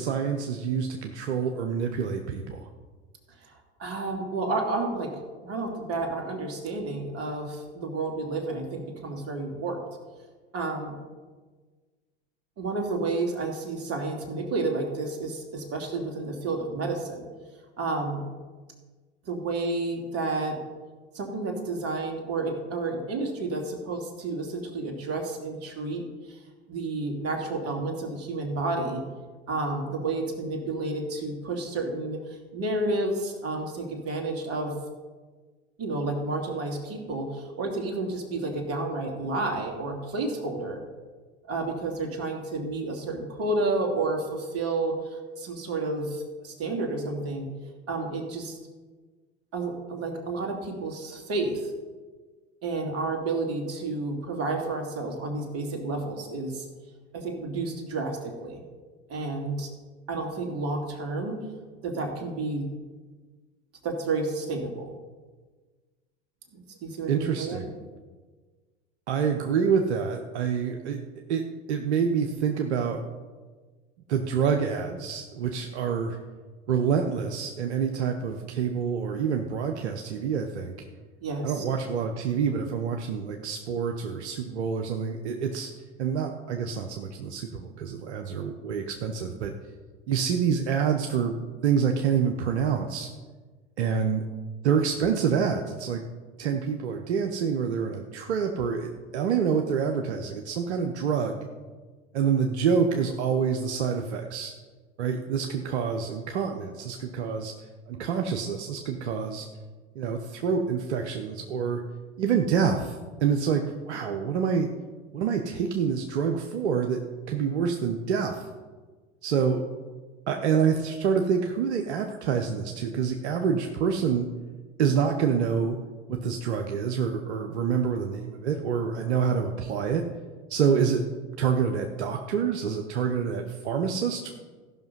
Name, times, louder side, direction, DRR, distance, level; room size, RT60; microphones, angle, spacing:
voice 1, 0.0-2.7 67.1-67.7 69.1-71.0 71.3-73.0 74.1-76.2 76.7-80.7 81.4-85.7 86.0-89.5 90.1-93.1 93.8-94.3 94.6-96.0 96.4-101.5 102.1-104.5 105.0-107.5 107.9-109.5 109.9-111.8 112.2-114.7 115.1-117.0 117.3-118.4 119.2-119.6 120.3-124.3 124.8-125.8 126.1-130.1 130.5-131.0 131.4-134.3, right 6 dB, 75° right, 4 dB, 0.9 m, -27 dB
voice 2, 3.8-5.1 5.4-9.8 10.5-11.0 12.6-17.3 17.8-18.2 19.3-20.6 21.1-26.4 26.7-29.0 29.5-34.8 35.8-40.8 41.5-47.5 47.9-48.6 49.5-51.7 52.6-56.7 57.1-58.6 59.1-59.7 60.1-61.4 61.8-62.7 63.8-64.9 66.5-67.7 81.2-81.7, right 3 dB, 45° right, 2 dB, 2.7 m, -31 dB
15.0 x 5.9 x 5.4 m, 1.4 s
hypercardioid pair, 85°, 34 cm